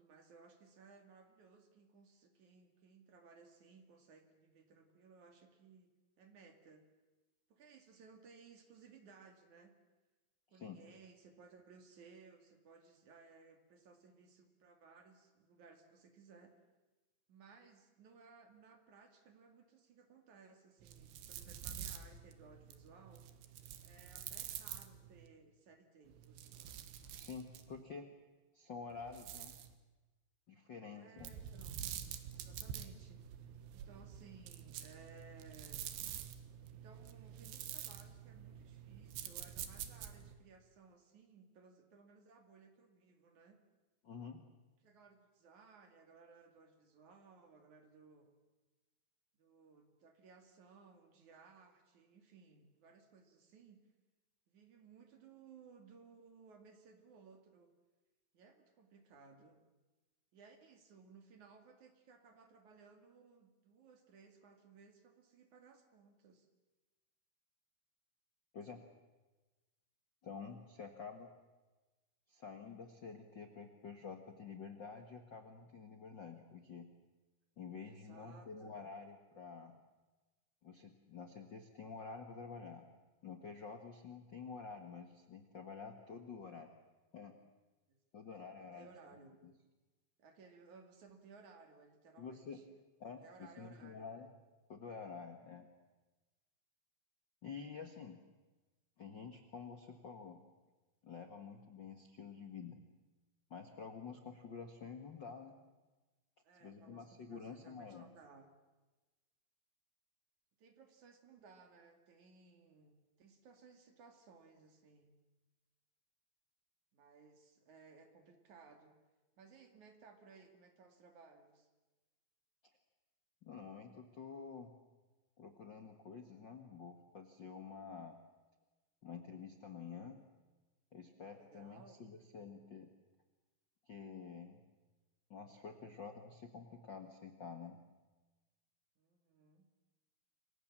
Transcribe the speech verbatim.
Mas eu acho que isso é maravilhoso. Quem, cons- quem, quem trabalha assim, consegue viver tranquilo, eu acho que é meta. Porque é isso, você não tem exclusividade, né? Com Sim, ninguém, você pode abrir o seu, você pode é, prestar o serviço para vários lugares que você quiser. Mas não é, na prática não é muito assim que acontece. Assim, por exemplo, na minha área, que é do audiovisual, é até raro ter C L T, inclusive. sim, porque são horários, né, diferentes, né? É, então, exatamente. Então, assim, é, então tem muitos trabalhos que é muito difícil, ainda mais na área de criação, assim, pelas, pelo menos a bolha que eu vivo, né? Uhum, Que a galera do design, a galera do audiovisual, a galera do, do, da criação, de arte, enfim, várias coisas assim, vive muito do, do A B C do outro. E é muito complicado. E é isso, no final vai ter que acabar trabalhando duas, três, quatro vezes para conseguir pagar as contas. pois é. Então, você acaba saindo da C L T para P J para ter liberdade e acaba não tendo liberdade, porque em vez de não ter um Exato. horário para você, na C L T você tem um horário para trabalhar. No P J você não tem um horário, mas você tem que trabalhar todo o horário. É, todo horário é Não tem horário de horário. serviço. Aquele, ah, você não tem horário, é Se você, literalmente. é, Qualquer se horário você é não tem horário. horário, tudo é horário, é. E assim, tem gente que, como você falou, leva muito bem esse estilo de vida, mas para algumas configurações não dá, né? Se É, você para tem uma algumas configurações segurança realmente maior. não dá. Tem profissões que não dá, né? Tem, tem situações e situações, assim. Mas é, é complicado. Mas e aí, como é que tá por aí? Como é que tá os trabalhos? No momento eu tô procurando coisas, né? Vou fazer uma, uma entrevista amanhã. Eu Ah, espero também que legal. seja C L T, porque, nossa, se for P J vai ser complicado aceitar, né? Uhum.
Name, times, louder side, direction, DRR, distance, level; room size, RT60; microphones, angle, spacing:
voice 1, 0.0-5.9 6.2-6.9 7.5-9.7 10.5-16.6 17.3-23.3 23.8-26.7 30.9-31.8 32.3-33.2 33.7-35.9 36.7-43.6 44.8-48.4 49.3-53.8 54.5-57.7 58.3-59.6 60.3-66.5 77.9-78.8 87.9-88.0 88.6-89.4 90.2-92.8 93.2-94.3 106.4-108.5 110.6-115.1 116.9-119.0 119.4-121.7 131.2-132.1 139.0-139.7, right 5 dB, 50° right, 6 dB, 3.5 m, -61 dB
sound 1, 20.8-25.3 26.1-27.8 28.9-29.7 31.2-40.4, right 10 dB, 90° right, 3.7 m, -48 dB
voice 2, 27.1-28.1 28.5-29.5 30.5-31.3 44.0-44.4 68.5-68.8 70.2-71.3 72.3-76.9 77.6-79.8 80.6-82.8 83.2-86.7 87.1-87.3 88.1-88.9 89.4-89.5 92.2-92.6 93.0-94.3 94.7-95.7 97.4-98.2 99.0-100.4 101.0-102.8 103.5-105.6 106.6-108.1 123.4-124.7 125.4-128.2 129.0-130.2 130.9-132.9 133.8-134.6 135.3-137.8, left 5 dB, 80° left, 5 dB, 1.0 m, -49 dB
28.0 x 24.5 x 7.4 m, 1.2 s
omnidirectional pair, 4.8 m